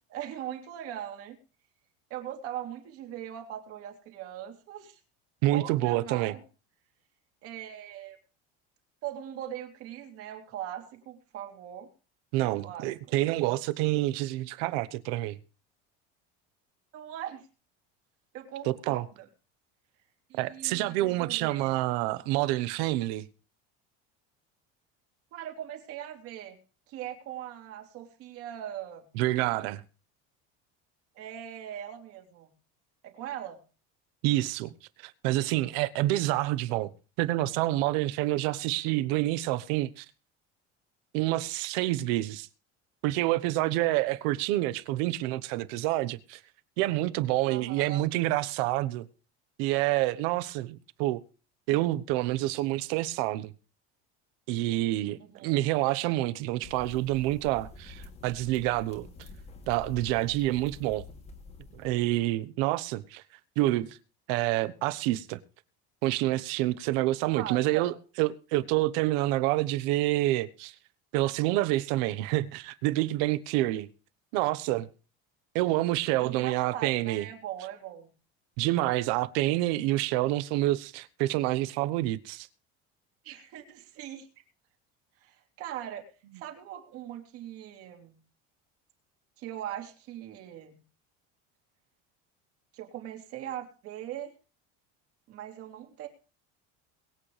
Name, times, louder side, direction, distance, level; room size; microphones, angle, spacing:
voice 1, 0.1-1.4 2.1-5.0 5.5-6.4 7.4-8.2 9.0-11.9 12.6-12.9 16.9-17.5 18.3-19.3 20.3-21.8 25.3-26.6 26.9-29.1 31.1-32.5 33.0-33.6 47.5-48.1 55.3-55.7 67.3-67.9 76.2-78.1 83.2-84.3 85.2-86.0 86.3-88.2 89.4-90.8 92.7-94.3 95.3-96.1, right 11 dB, 50° right, 3.2 m, -40 dB
voice 2, 5.4-6.3 12.3-15.4 18.6-19.1 20.4-23.3 29.2-29.8 34.2-34.7 35.0-36.9 37.2-40.0 41.1-42.5 43.0-46.4 46.8-49.0 49.6-51.2 51.7-53.5 54.5-59.1 59.7-61.0 61.7-63.2 63.6-64.0 64.3-65.4 66.0-70.7 71.1-73.9 74.3-74.9 75.5-77.2 78.6-82.5, right 17 dB, 75° right, 1.1 m, -28 dB
sound 1, 56.6-62.2, left 3 dB, 20° left, 2.0 m, -48 dB
22.5 x 8.9 x 3.4 m
cardioid pair, 180°, 30 cm